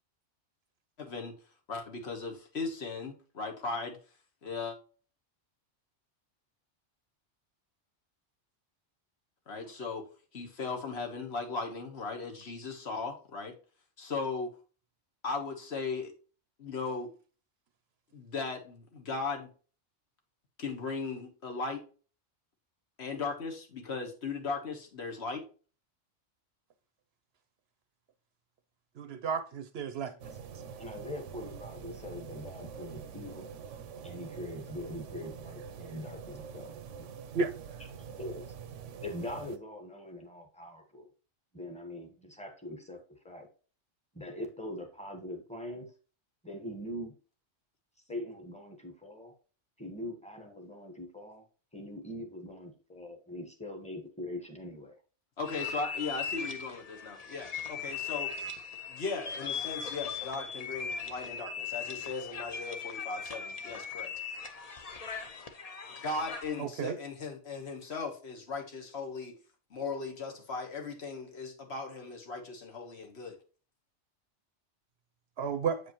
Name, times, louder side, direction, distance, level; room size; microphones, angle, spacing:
voice 1, 1.0-1.3 1.7-4.0 4.4-4.8 9.5-10.0 10.3-13.5 14.0-14.5 15.2-16.1 16.6-17.1 18.1-19.5 20.6-21.8 23.0-25.4 55.4-58.3 58.9-64.1 65.9-69.4 69.7-73.4, left 4 dB, 65° left, 1.4 m, -37 dB
voice 2, 29.0-30.1 37.3-37.5 66.6-67.0 75.4-75.8, right 5 dB, 65° right, 0.8 m, -32 dB
sound 1, 30.2-39.6, right 7 dB, 90° right, 1.0 m, -45 dB
voice 3, 30.8-33.5 34.0-36.8 38.2-38.4 39.0-41.1 41.5-43.5 44.1-45.9 46.4-47.1 48.1-49.3 49.8-51.5 51.7-54.9, left 1 dB, 5° left, 1.2 m, -42 dB
sound 2, 55.4-66.6, left 6 dB, 40° left, 0.7 m, -39 dB
7.9 x 5.0 x 2.9 m
omnidirectional pair, 1.2 m